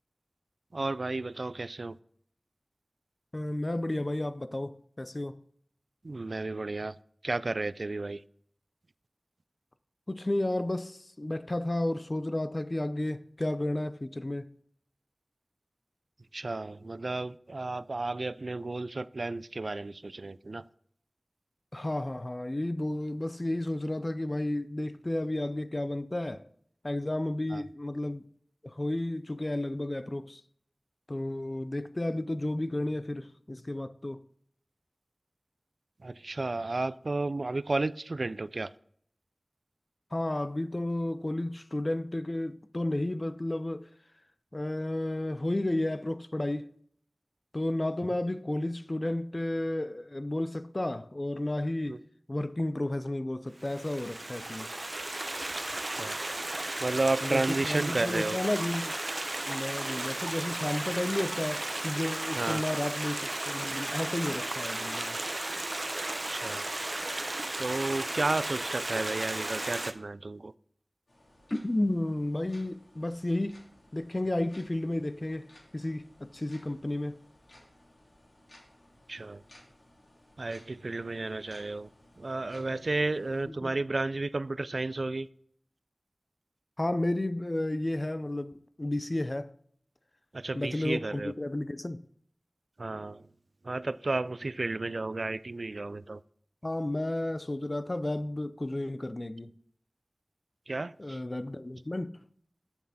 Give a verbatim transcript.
और भाई बताओ कैसे हो। अ, मैं बढ़िया भाई। आप बताओ कैसे हो। मैं भी बढ़िया। क्या कर रहे थे अभी भाई? कुछ नहीं यार, बस बैठा था और सोच रहा था कि आगे क्या करना है फ्यूचर में। अच्छा, मतलब आप आगे अपने गोल्स और प्लान्स के बारे में सोच रहे थे ना? हाँ हाँ हाँ, यही बो- बस यही सोच रहा था कि भाई देखते हैं अभी आगे क्या बनता है। एग्जाम अभी हाँ। मतलब हो ही चुके हैं लगभग अप्रोक्स। तो देखते हैं, अभी तो जो भी करनी है फिर इसके बाद तो। अच्छा, आप अम, अभी कॉलेज स्टूडेंट हो क्या? हाँ, अभी तो कॉलेज स्टूडेंट के तो नहीं, मतलब अ, हो ही गई है अप्रोक्स पढ़ाई। तो ना तो मैं अभी कॉलेज स्टूडेंट बोल सकता और ना ही वर्किंग प्रोफेशनल बोल सकता, ऐसा हो रखा है सीन। मतलब आप जैसे ट्रांजिशन कर ट्रांजिशन रहे हो? होता है ना कि मैं जैसे जैसे शाम का टाइम नहीं होता है कि जो उसको हाँ। ना रात बोल सकते ना दिन, ऐसा ही हो रखा है अभी मेरा। अच्छा, तो क्या सोच रखा है भाई, आगे का क्या करना है तुमको? हम्म, भाई बस यही देखेंगे, आईटी फील्ड में ही देखेंगे किसी अच्छी सी कंपनी में। अच्छा, आईटी फील्ड में जाना चाह रहे हो? अ, वैसे अ, तुम्हारी ब्रांच भी कंप्यूटर साइंस होगी? हाँ, मेरी अ, ये है मतलब बीसीए है, अच्छा, बैचलर बीसीए ऑफ कर रहे हो? Computer application. हाँ। हाँ, तब तो आप उसी फील्ड में जाओगे, आईटी में ही जाओगे तब। हाँ, मैं सोच रहा था वेब को ज्वाइन करने की, क्या? Web development.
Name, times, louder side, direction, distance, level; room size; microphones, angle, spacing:
voice 1, 0.7-2.0 6.0-6.9 7.2-8.2 16.3-20.6 27.5-27.6 36.0-38.7 51.9-52.0 55.9-56.2 56.8-58.4 62.3-62.6 66.3-66.7 67.6-70.5 79.1-79.4 80.4-81.9 82.2-85.3 90.3-91.3 92.8-93.2 93.6-96.2 100.7-101.2, right 2 dB, 75° right, 0.3 m, -32 dB
voice 2, 3.3-5.4 10.1-14.5 21.7-26.5 26.8-28.3 28.6-30.4 31.1-34.2 40.1-43.9 44.5-46.7 47.5-52.0 52.3-54.7 57.2-59.0 59.5-63.2 63.5-65.2 71.5-73.6 73.9-77.2 83.5-83.7 86.8-89.5 90.5-92.0 96.6-99.5 101.0-102.1, left 1 dB, 40° left, 0.6 m, -32 dB
Stream, 53.6-69.9, right 2 dB, 50° right, 0.7 m, -34 dB
sound 1, 71.1-83.4, left 1 dB, 85° left, 3.5 m, -59 dB
8.7 x 7.0 x 4.1 m
wide cardioid pair, 55°, 0 cm